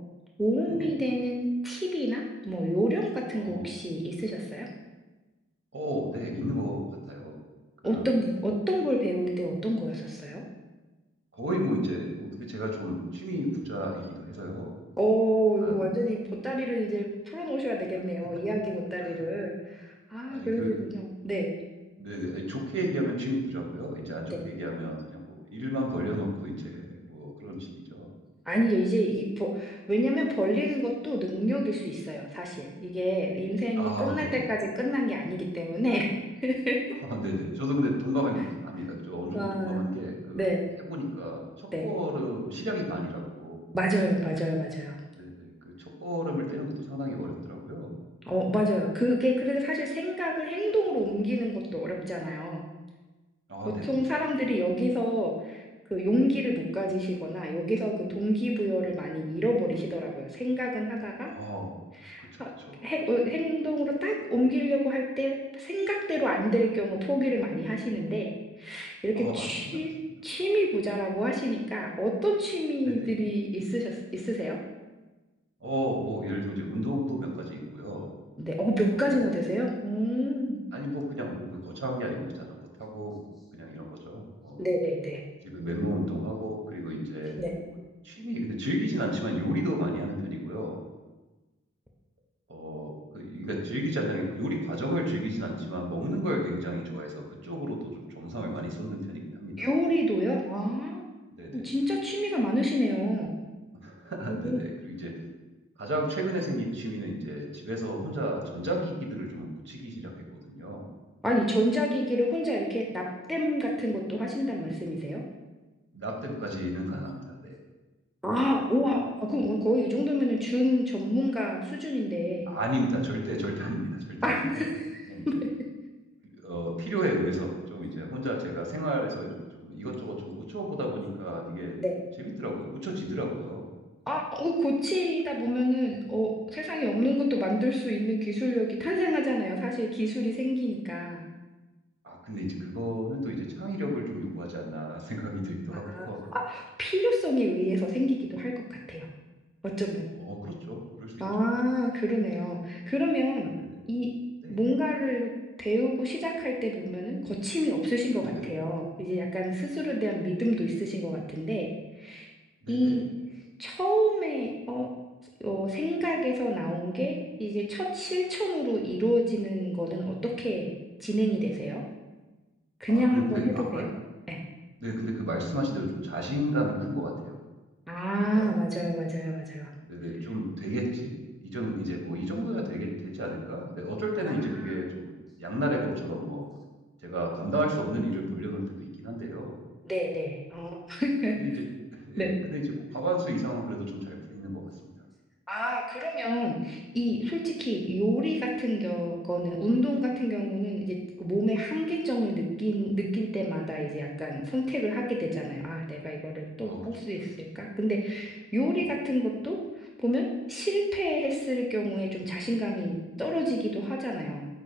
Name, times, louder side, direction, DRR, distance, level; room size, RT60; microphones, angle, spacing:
voice 1, 0.4-4.7 7.8-10.4 15.0-21.5 24.3-24.4 28.5-36.1 36.4-36.8 39.3-39.8 40.3-40.7 41.7-41.9 43.7-44.9 48.3-52.6 53.8-55.6 55.9-61.3 62.0-62.5 62.8-69.9 70.2-74.6 78.4-80.6 84.6-85.2 87.4-87.5 99.6-101.0 101.5-103.3 104.3-104.6 111.2-113.0 113.3-115.2 118.2-122.5 124.2-125.3 131.8-131.9 134.1-141.2 145.9-149.1 149.6-150.1 151.2-153.5 153.9-154.1 154.5-155.3 155.6-161.7 162.0-162.3 162.7-163.0 163.6-164.9 165.4-171.8 172.8-173.9 174.3-174.4 177.9-179.7 184.3-184.7 189.8-191.4 192.2-192.4 195.5-209.6 210.0-214.5, equal, ahead, -2 dB, 0.3 m, -28 dB
voice 2, 3.4-3.7 5.7-7.4 7.8-8.1 11.3-14.7 15.6-15.8 19.1-19.3 20.3-20.8 22.0-28.1 33.8-34.4 37.1-40.5 40.8-41.4 41.8-43.6 45.1-45.7 46.0-47.9 53.5-53.8 61.2-61.7 62.2-62.3 62.7-62.8 69.1-69.8 72.8-73.1 75.6-78.1 78.9-79.2 80.7-84.6 85.4-87.8 88.0-90.8 92.5-99.7 101.4-101.7 103.8-105.1 105.8-110.1 110.4-110.9 115.9-117.6 122.5-124.7 125.1-125.3 126.3-131.8 132.2-133.7 142.0-146.2 150.2-151.3 153.7-153.8 154.4-154.6 158.2-158.5 162.6-163.0 172.9-173.9 174.8-177.4 178.3-178.5 179.8-181.1 181.4-186.4 187.0-189.6 191.4-191.6 191.9-194.7 206.6-207.1 208.7-208.9, equal, 55° right, 2 dB, 0.7 m, -33 dB
4.6 x 2.3 x 4.8 m, 1.1 s
head